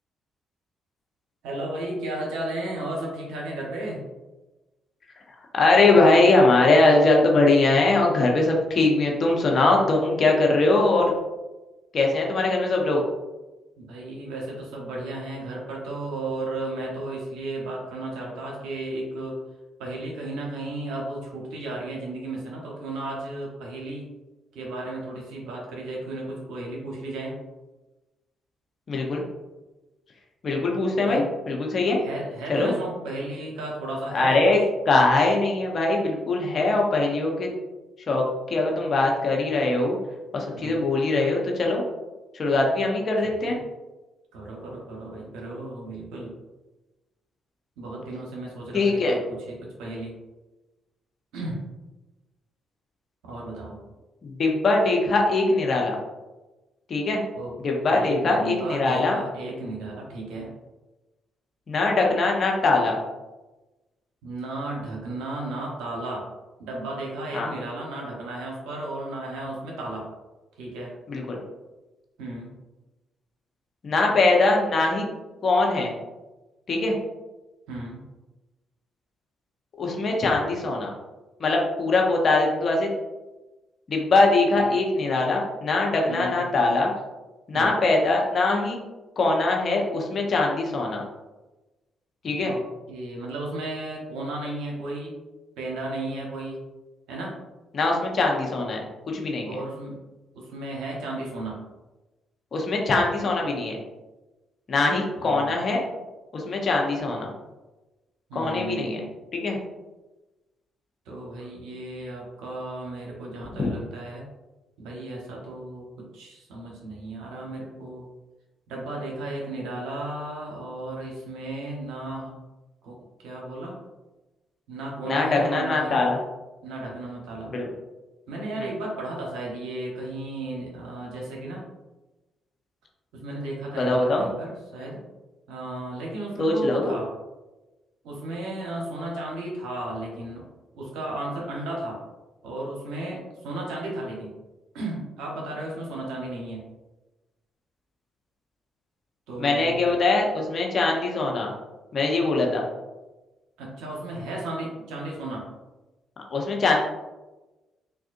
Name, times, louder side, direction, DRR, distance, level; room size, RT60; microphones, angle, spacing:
voice 1, 1.4-4.0 13.8-19.4 19.8-24.0 24.5-27.3 31.0-31.3 32.0-34.4 40.6-40.9 43.2-43.6 44.3-46.3 47.8-50.2 51.3-51.6 53.2-53.8 57.3-57.5 57.9-60.5 64.2-66.3 66.6-70.1 70.6-70.9 72.2-72.5 77.7-78.0 86.1-86.4 87.5-87.8 92.4-95.1 95.6-96.6 97.1-97.4 99.4-100.0 100.3-101.6 105.2-105.6 108.3-109.1 111.1-114.2 114.8-118.1 118.7-122.3 122.8-123.8 124.7-126.0 126.6-127.5 128.3-131.6 133.1-135.0 135.5-137.1 138.0-140.5 140.7-142.0 142.4-144.3 144.7-146.7 149.3-150.0 153.6-155.5, right 2 dB, 75° right, -2 dB, 0.8 m, -34 dB
voice 2, 5.5-11.1 11.9-13.0 28.9-29.2 30.4-32.0 32.5-32.7 34.1-34.6 34.9-37.5 38.1-40.0 40.3-41.8 42.3-43.6 48.7-49.1 54.2-56.0 56.9-57.2 57.6-59.2 61.7-63.0 67.3-67.5 71.1-71.4 73.8-75.1 75.4-75.9 76.7-77.0 79.8-80.9 81.4-82.9 83.9-86.9 87.5-88.8 89.2-91.0 92.2-92.5 97.7-99.6 102.5-103.8 104.7-105.8 106.3-107.3 108.3-109.0 109.3-109.6 113.6-113.7 125.1-126.2 127.5-127.7 133.8-134.2 136.4-137.0 149.4-151.5 151.9-152.6 156.3-156.8, left 2 dB, 55° left, 0 dB, 0.7 m, -22 dB
3.5 x 2.4 x 2.5 m, 1.1 s
hypercardioid pair, 45°, 0 cm